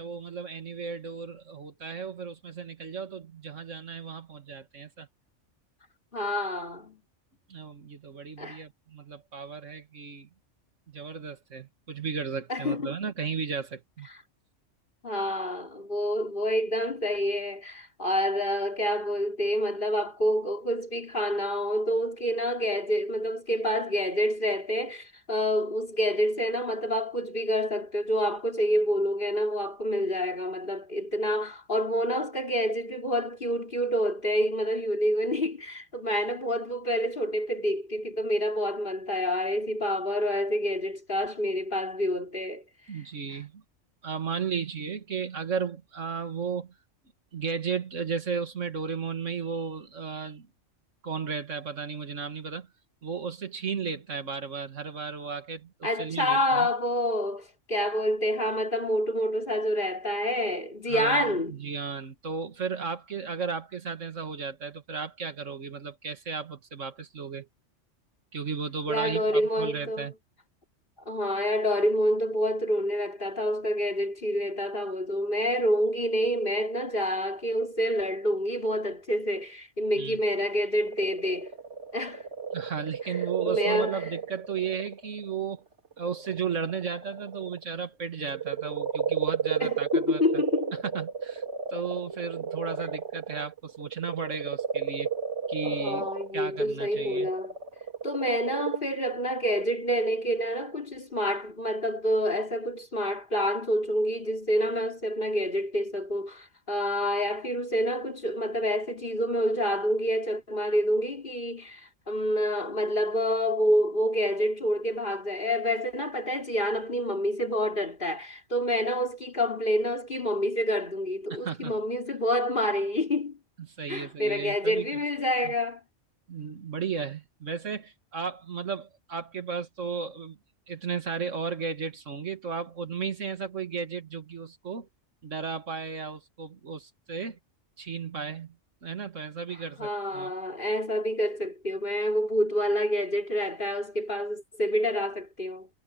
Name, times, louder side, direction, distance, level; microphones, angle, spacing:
voice 1, 0.0-5.1 7.5-10.3 10.9-14.1 42.9-43.6 44.0-46.7 47.3-50.5 51.0-52.7 53.0-56.7 60.9-67.5 68.3-70.1 80.0-80.2 82.5-85.6 86.0-90.4 90.7-91.4 91.7-95.1 95.5-97.3 121.3-121.8 123.7-124.9 125.4-125.5 126.3-130.4 130.7-134.9 135.2-137.4 137.8-138.6 138.8-140.3, right 6 dB, 90° right, 2.3 m, -34 dB
voice 2, 6.1-7.0 8.4-8.6 12.5-13.0 15.0-42.6 55.8-61.6 68.9-70.1 71.1-81.5 81.9-82.2 83.1-83.2 83.4-84.0 89.6-90.7 95.6-97.5 98.0-123.4 123.9-125.8 139.8-145.7, equal, 45° left, 3.7 m, -28 dB
sound 1, 80.4-85.4 85.9-87.6 88.1-98.8, right 6 dB, 65° right, 3.2 m, -33 dB
omnidirectional pair, 1.3 m